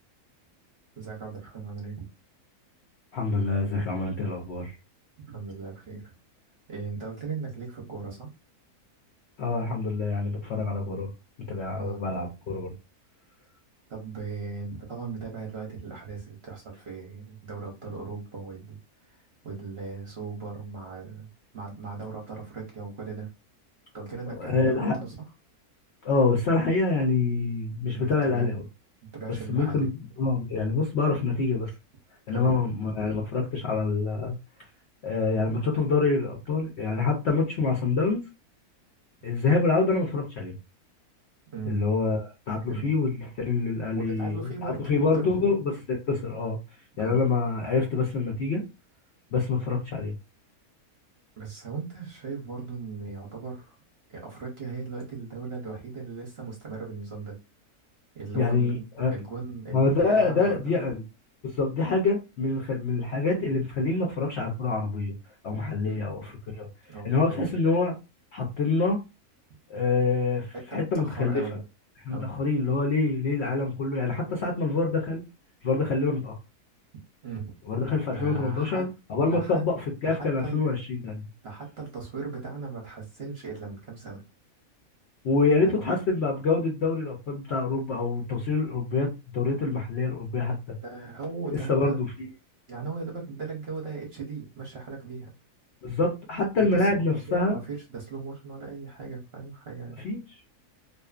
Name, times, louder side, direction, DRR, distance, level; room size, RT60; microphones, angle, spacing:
voice 1, 1.0-2.1 5.3-6.1 6.7-8.3 11.7-12.1 13.9-18.8 19.1-21.3 21.5-23.3 23.9-25.1 27.9-28.6 29.1-29.9 32.3-32.5 41.5-41.8 42.7-42.9 44.0-45.4 47.0-47.2 51.4-53.8 54.1-57.4 58.1-60.8 65.5-65.6 65.8-66.0 66.9-67.5 70.5-71.6 72.1-72.4 77.2-77.5 78.1-78.8 79.2-79.6 80.0-80.7 81.4-84.2 85.6-85.9 90.8-92.0 92.7-95.3 96.5-100.0, right 4 dB, 55° right, 0 dB, 0.8 m, -38 dB
voice 2, 3.1-4.7 9.4-11.1 11.5-12.7 24.4-25.0 26.0-28.6 29.5-31.7 32.3-34.3 35.0-38.2 39.2-40.5 41.6-46.6 47.0-48.6 49.3-50.1 58.3-59.1 59.7-61.0 61.4-65.1 65.4-66.7 67.0-67.9 68.3-69.0 69.7-71.5 72.0-75.2 75.6-76.3 77.7-81.2 85.2-90.6 91.5-92.3 95.8-97.6 100.0-100.2, left 3 dB, 60° left, 0 dB, 0.7 m, -26 dB
2.6 x 2.4 x 2.3 m, 0.26 s
omnidirectional pair, 1.6 m